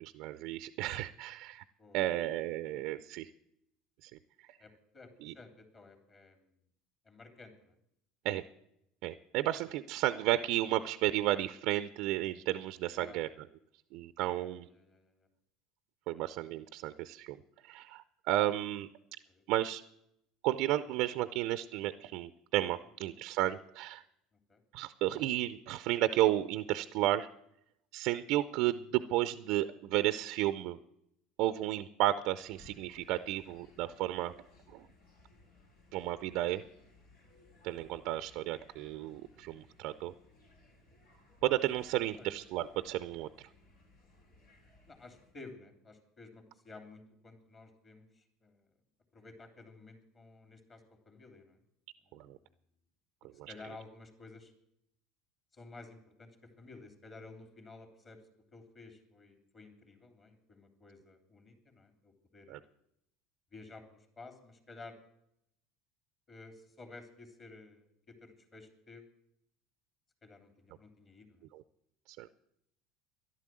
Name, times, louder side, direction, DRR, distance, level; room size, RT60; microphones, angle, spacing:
voice 1, 0.0-1.6 1.9-3.3 4.0-4.1 4.4-4.6 5.2-5.3 8.2-8.4 9.0-13.5 13.9-14.7 16.1-17.4 17.6-18.9 19.5-19.8 20.4-24.0 24.7-27.3 27.9-30.8 31.4-34.3 34.7-34.9 35.9-36.6 37.6-40.1 41.4-43.5 52.1-52.4 53.4-53.5 62.5-62.6 71.5-71.6 72.1-72.3, right 14 dB, 65° right, 13 dB, 0.5 m, -33 dB
voice 2, 4.6-5.1 5.3-6.5 7.0-7.7 12.9-13.2 14.4-15.3 19.3-19.4 24.5-24.6 42.2-42.3 44.9-48.6 49.1-51.6 52.0-52.1 53.5-54.5 55.5-56.3 56.6-58.2 58.5-62.6 63.5-65.0 66.3-69.0 70.2-71.4, left 3 dB, 35° left, 6 dB, 3.2 m, -53 dB
sound 1, 32.4-45.3, left 2 dB, 80° left, 4.1 m, -62 dB
12.5 x 11.0 x 7.6 m, 0.78 s
hypercardioid pair, 85°, 0 cm